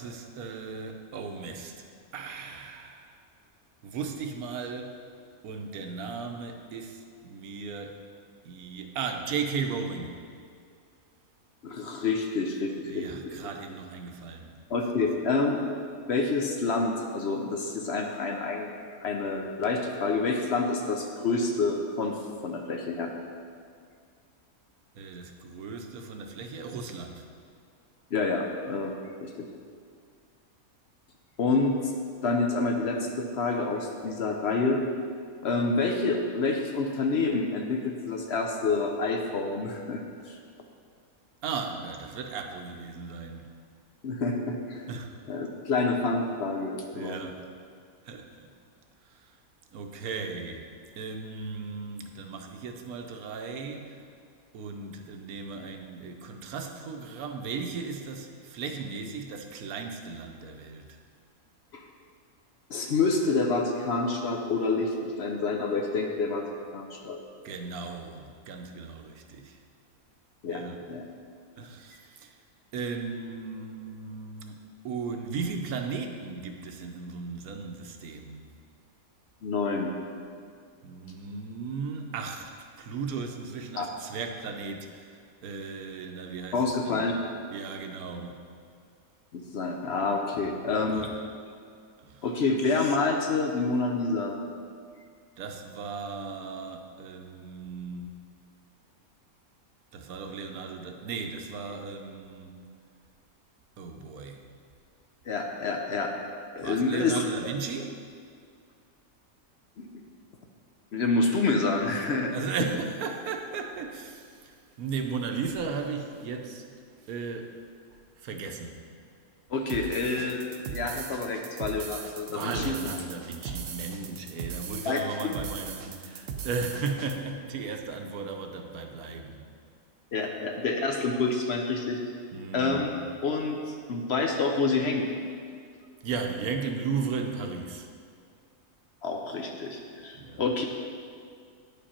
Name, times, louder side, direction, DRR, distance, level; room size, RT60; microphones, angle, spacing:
voice 1, 0.0-1.7 2.1-3.2 3.8-5.0 5.4-8.0 8.4-10.2 12.8-14.6 15.0-15.1 24.9-27.3 41.4-43.5 44.9-45.1 46.9-47.5 48.0-48.5 49.1-49.3 49.7-54.0 54.5-60.9 67.4-69.6 70.5-70.8 71.6-72.3 72.7-74.6 74.8-78.5 80.8-87.1 87.5-88.4 90.3-91.1 92.1-92.2 95.4-98.2 99.9-102.6 103.8-104.4 106.6-108.0 112.3-116.6 117.1-117.6 118.2-118.8 122.3-129.4 132.3-133.0 136.0-137.9 140.2-140.4, right 5 dB, 85° right, 5 dB, 1.2 m, -36 dB
voice 2, 11.6-13.3 14.7-15.6 16.1-18.7 19.0-22.2 22.4-23.1 28.1-28.9 29.2-29.5 31.4-31.8 32.2-34.8 35.4-40.4 44.0-44.8 45.3-47.2 61.7-61.9 62.7-66.4 66.7-67.2 70.4-71.1 79.4-79.9 83.8-83.9 86.5-87.1 89.3-91.3 92.2-94.3 105.3-106.1 106.6-107.2 109.8-109.9 110.9-112.3 119.5-122.7 123.5-123.6 124.8-125.0 130.1-132.0 132.5-132.9 133.2-135.0 139.0-140.6, left 3 dB, 60° left, 2 dB, 0.8 m, -28 dB
sound 1, 119.7-127.2, right 7 dB, 70° right, 1.0 m, -38 dB
9.6 x 5.2 x 4.3 m, 2.2 s
omnidirectional pair, 1.5 m